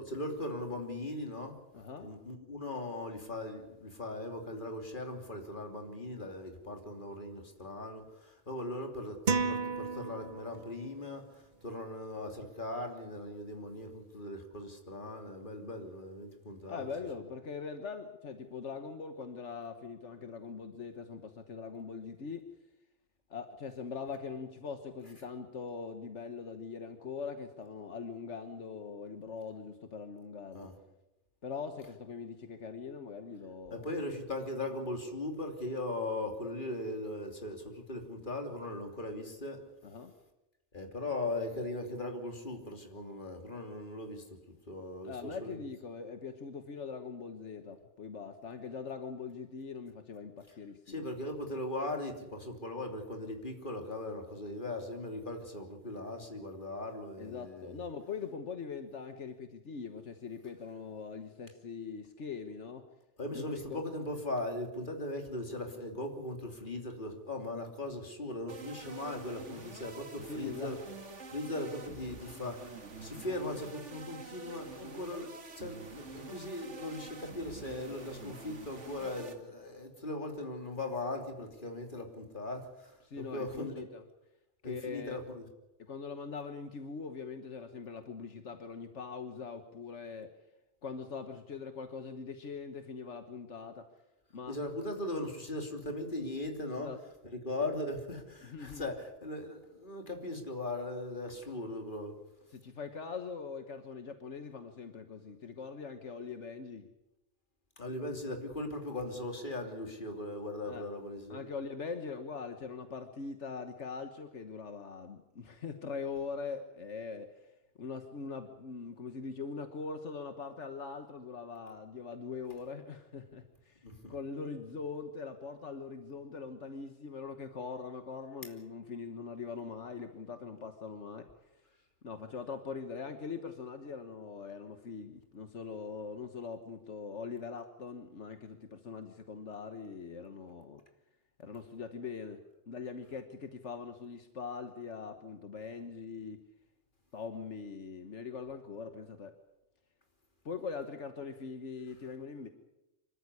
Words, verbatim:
Se loro tornano bambini, no? Uh-huh. Uno li fa, li fa evoca il drago Sharon per farli tornare bambini, dai, che partono da un regno strano. Dopo loro per, per, per tornare come era prima, tornano a cercarli nel regno demoniaco con tutte delle cose strane. Bello, bello, venti puntate. Ah, è bello, perché in realtà, cioè, tipo Dragon Ball, quando era finito anche Dragon Ball Z, sono passati a Dragon Ball G T. Uh, cioè sembrava che non ci fosse così tanto di bello da dire ancora, che stavano allungando il brodo giusto per allungarlo. Ah. Però se questo qui mi dici che è carino, magari gli do... E poi è riuscito anche Dragon Ball Super, che io quello lì, cioè, sono tutte le puntate, però non le ho ancora viste. Uh-huh. eh, però è carino anche Dragon Ball Super secondo me, però non, non l'ho visto tutto. Eh, a me ti dico, è piaciuto fino a Dragon Ball Z, poi basta. Anche già Dragon Ball G T non mi faceva impazzire. Sì, perché dopo te lo guardi, ti passa un po' la voglia, perché quando eri piccolo, cavolo, era una cosa diversa. Io mi ricordo che avevo proprio l'ansia di guardarlo. E... Esatto, no, ma poi dopo un po' diventa anche ripetitivo, cioè si ripetono gli stessi schemi, no? Io mi sono visto poco tempo fa le puntate vecchie dove c'era Goku contro Freezer, oh, ma è una cosa assurda, non finisce mai quella punta, c'era proprio Freezer, Freezer proprio ti, ti fa, si ferma, cioè, continua, ancora, cioè, così non riesce a capire se lo ha sconfitto ancora, e tutte le volte non, non va avanti praticamente la puntata. Sì, no, è finita. Che... È finita la puntata. E quando la mandavano in tv ovviamente c'era sempre la pubblicità per ogni pausa, oppure... quando stava per succedere qualcosa di decente finiva la puntata. Ma c'era una puntata dove non succede assolutamente niente, no? Esatto. Mi ricordo, cioè, non capisco, guarda, è assurdo proprio. Se ci fai caso, i cartoni giapponesi fanno sempre così. Ti ricordi anche Holly e Benji? Holly e Benji da piccoli, proprio quando sono sei anni riuscivo a guardare eh, quella roba lì. Anche Holly e Benji era uguale, c'era una partita di calcio che durava tre ore e... Una, una, come si dice, una corsa da una parte all'altra durava, durava due ore con l'orizzonte, la porta all'orizzonte lontanissima, e loro che corrono, corrono, non, fin- non arrivano mai, le puntate non passano mai. No, faceva troppo ridere. Anche lì i personaggi erano, erano fighi, non solo, non solo appunto Oliver Hutton, ma anche tutti i personaggi secondari erano, erano studiati bene, dagli amichetti che tifavano sugli spalti a appunto Benji, Tommy, me ne ricordo ancora, pensa a te. Poi quali altri cartoni fighi ti vengono in mente?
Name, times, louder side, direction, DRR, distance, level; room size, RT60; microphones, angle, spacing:
voice 1, 0.0-1.5 2.0-16.9 30.5-30.7 33.7-39.6 40.7-44.4 44.7-45.7 50.9-57.8 63.2-70.8 71.3-83.7 84.6-85.5 94.5-96.9 97.2-102.2 107.8-111.4 123.8-124.1, left 1 dB, 45° left, 4 dB, 3.2 m, -39 dB
voice 2, 1.7-2.1 16.7-22.4 23.3-30.7 31.4-33.9 39.8-40.1 45.0-51.1 57.2-62.9 63.3-63.8 70.3-70.7 83.0-84.0 84.6-85.2 85.8-90.4 90.8-93.9 94.3-94.6 96.7-97.0 98.4-98.9 102.5-106.9 110.7-110.9 111.3-131.7 132.0-140.8 141.4-142.4 142.7-146.5 147.1-149.4 150.4-152.5, left 5 dB, 75° left, 7 dB, 1.6 m, -42 dB
sound 1, 9.3-10.8, right 4 dB, 45° right, 1.0 m, -32 dB
sound 2, 68.5-79.3, right 4 dB, 80° right, 2.4 m, -47 dB
25.5 x 13.5 x 9.8 m, 0.94 s
omnidirectional pair, 1.2 m